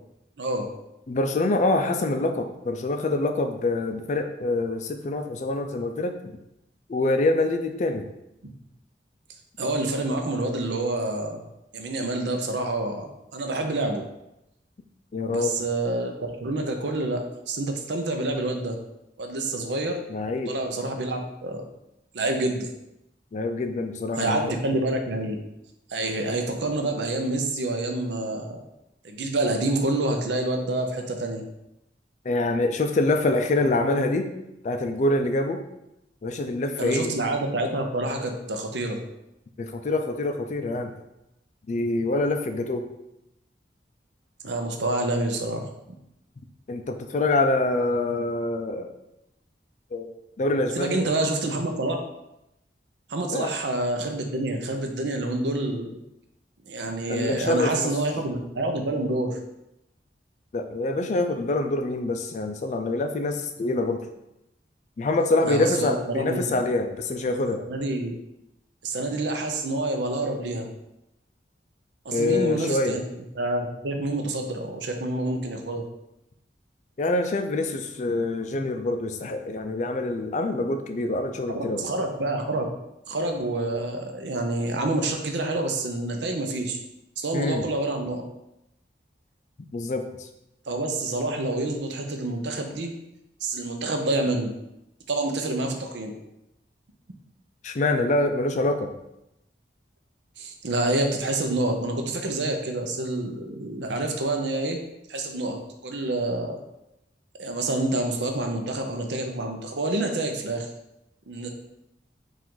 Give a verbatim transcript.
اه. برشلونة اه حسم اللقب. برشلونة خد اللقب آه، بفرق آه، ست نقط او سبع نقط زي ما قلت لك، وريال مدريد التاني. هو اللي فارق معاكم الواد اللي هو يمين يامال ده بصراحة، أنا بحب لعبه. يا بس راجل، آه، برشلونة ككل لا، بس أنت تستمتع بلعب الواد ده، الواد لسه صغير لعيب، وطلع بصراحة بيلعب آه، لعيب جدا. لعيب جدا بصراحة هيعدي يعني. خلي بالك يعني، هي... هيفكرنا بقى بأيام ميسي وأيام آه، الجيل بقى القديم كله، هتلاقي الواد ده في حتة تانية. يعني شفت اللفة الأخيرة اللي عملها دي بتاعت الجول اللي جابه يا باشا؟ دي اللفة أنا شفت إيه؟ العادة بتاعتها بصراحة كانت خطيرة. دي خطيرة خطيرة خطيرة يعني، دي ولا لفة جاتوه. آه، مستوى عالمي بصراحة. أنت بتتفرج على الدوري سيبك أنت الأسباني؟ بقى، شفت محمد صلاح؟ محمد لا، صلاح آه، خرب الدنيا، خرب الدنيا اليومين دول. يعني كان آه، أنا مشرف حاسس إن هو مصر. هياخد هياخد البالون دور. لا يا باشا، هياخد البالون دور مين بس يعني؟ صلى على النبي، لا في ناس تقيلة برضه. محمد صلاح لا بس بينافس هو على بصراحة بينافس عليها بس مش هياخدها. السنة دي السنة دي اللي حاسس إن هو هيبقى الأقرب ليها. أصل مين إيه المنافس تاني؟ شوية. أنت شايف مين متصدر أو شايف مين ممكن ياخدها؟ يعني أنا شايف فينيسيوس آه، جونيور برضه يستحق، يعني بيعمل عامل مجهود كبير وعامل شغل كتير خلاص أوي. خرج بقى، خرج خرج ويعني عمل ماتشات كتير حلوة، بس النتائج مفيش. أصل هو الموضوع كله امم عبارة عن نقط. بالظبط. فهو بس صلاح لو يظبط حتة المنتخب دي، بس المنتخب ضايع منه، طبعا بتفرق معاه في التقييم. اشمعنى؟ لا لا، ملوش علاقة. لا هي بتتحسب نقط، أنا كنت فاكر زيك كده، بس اللي عرفت بقى إن هي إيه، بتتحسب نقط كل، يعني مثلا أنت مستواك مع المنتخب أو نتائجك مع المنتخب، هو ليه نتائج في الآخر.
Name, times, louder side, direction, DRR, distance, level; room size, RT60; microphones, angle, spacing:
voice 1, 0.4-0.7 9.6-11.4 11.7-13.1 13.3-14.0 15.3-18.8 19.2-20.0 20.5-21.6 22.1-22.7 24.2-25.4 25.9-28.6 29.0-31.4 36.8-39.0 44.4-45.7 50.8-52.0 53.1-56.0 56.7-59.4 65.4-66.4 67.7-68.2 68.8-70.7 72.0-73.0 73.4-75.8 81.5-82.7 83.1-86.8 87.2-88.2 90.7-92.9 93.4-94.5 95.1-96.1 100.4-104.8 105.1-106.6 107.4-110.7 111.3-111.5, right 2 dB, 75° right, 4 dB, 0.6 m, -27 dB
voice 2, 1.1-6.2 6.9-8.0 15.1-15.5 20.1-20.5 23.3-24.5 32.2-34.3 34.6-35.6 36.2-37.1 39.6-40.9 41.7-42.9 46.7-48.9 49.9-50.1 50.4-51.1 53.3-53.5 57.1-57.9 60.5-64.1 65.0-67.6 72.1-73.0 77.0-81.9 87.3-87.6 89.7-90.0 97.6-98.9, left 2 dB, 40° left, 6 dB, 0.4 m, -25 dB
4.7 x 2.5 x 3.8 m, 0.87 s
head